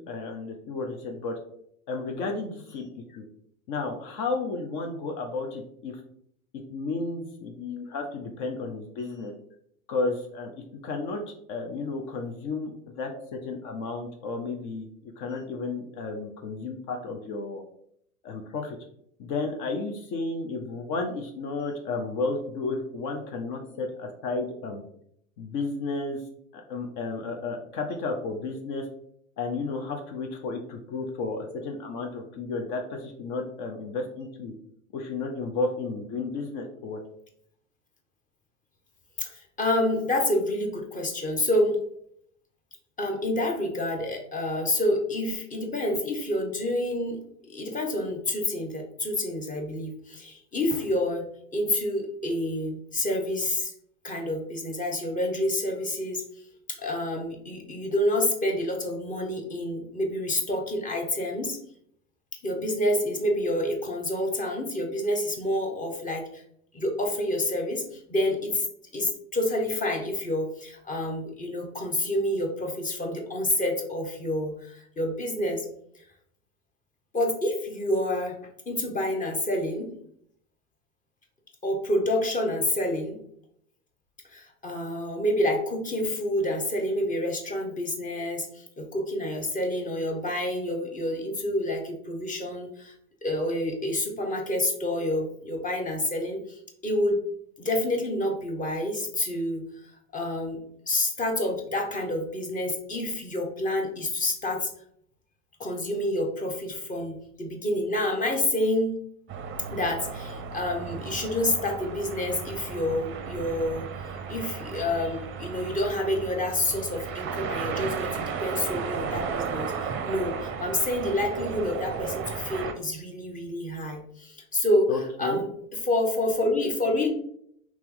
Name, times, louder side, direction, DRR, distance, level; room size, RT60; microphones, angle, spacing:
voice 1, 0.0-1.4 1.9-3.2 3.7-6.0 6.7-9.3 9.9-10.5 10.8-12.7 13.0-17.6 18.2-18.8 19.2-24.8 25.4-26.2 26.5-28.8 29.4-34.5 34.9-37.0 124.9-125.4, left 3 dB, 45° left, 3 dB, 0.7 m, -32 dB
voice 2, 39.2-41.8 43.0-47.2 47.5-51.2 51.5-53.7 54.0-56.2 56.7-61.6 62.4-66.4 66.7-68.7 68.9-75.7 77.1-78.3 78.7-79.9 81.6-83.2 84.3-92.9 93.2-96.4 96.8-97.2 97.6-99.6 100.1-100.6 100.9-104.7 105.6-109.0 109.7-125.5 125.7-127.1, left 1 dB, 20° left, 2 dB, 0.9 m, -28 dB
sound 1, 109.3-122.7, right 6 dB, 30° right, 0.6 m, -34 dB
3.0 x 2.8 x 3.8 m, 0.69 s
hypercardioid pair, 95°, 41 cm